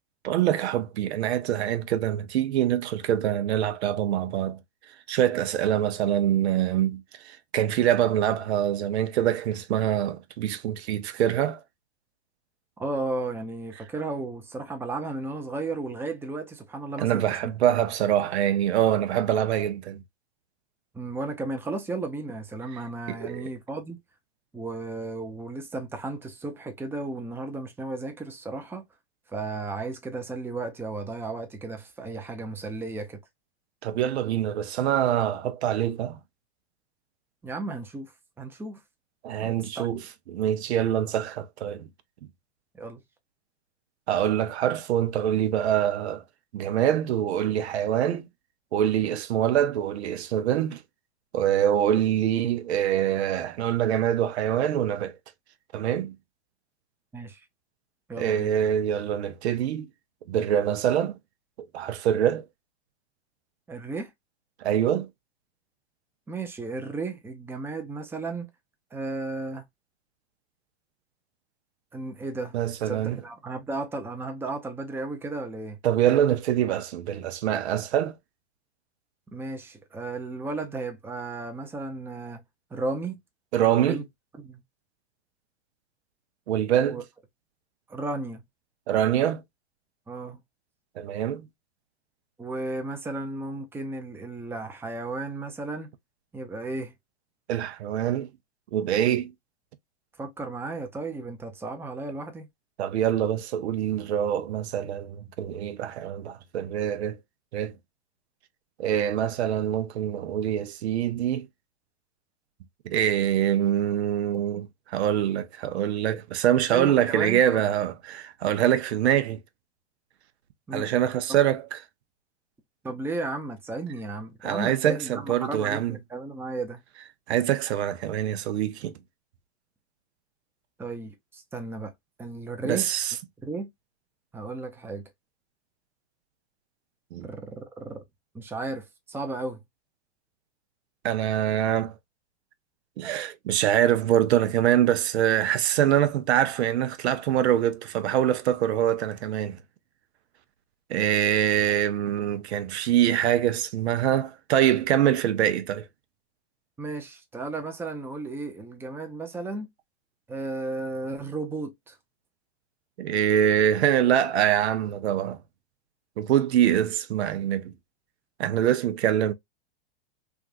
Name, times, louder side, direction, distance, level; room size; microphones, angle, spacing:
voice 1, 0.2-4.6 5.1-11.6 17.0-20.0 22.7-22.8 23.1-23.4 33.8-36.2 39.2-40.0 40.3-41.9 44.1-46.2 46.5-48.3 48.7-50.8 51.3-55.1 55.7-56.1 58.2-59.9 60.3-61.2 61.7-62.4 64.6-65.1 72.5-73.2 75.8-78.1 83.5-84.0 86.5-87.0 88.9-89.4 91.0-91.5 97.5-98.3 98.7-99.3 102.8-107.2 107.5-107.7 108.8-111.5 112.9-119.4 120.7-121.8 124.4-126.0 127.3-128.9 132.6-133.1 137.1-137.3 141.0-141.9 143.0-149.6 150.9-155.9 163.0-165.4 166.2-167.7 168.4-169.3, right 11 dB, 75° right, 0.7 m, -24 dB
voice 2, 12.8-17.5 20.9-24.0 24.5-28.8 29.3-33.2 37.4-38.1 38.4-38.8 39.4-39.9 42.7-43.0 57.1-57.4 58.1-58.5 63.7-64.1 66.3-68.5 68.9-69.6 71.9-72.5 72.8-75.8 79.3-82.4 82.7-83.2 83.6-84.1 84.4-84.6 86.9-87.0 87.9-88.4 90.1-90.4 92.4-95.9 96.3-96.9 100.2-102.5 116.7-117.6 120.7-120.9 122.8-126.8 130.8-131.9 132.2-132.9 133.4-133.7 134.3-135.0 137.2-138.0 138.3-139.6 156.8-159.7 160.3-162.0, right 3 dB, 5° right, 0.6 m, -34 dB
3.5 x 2.4 x 2.5 m
hypercardioid pair, 120°, 33 cm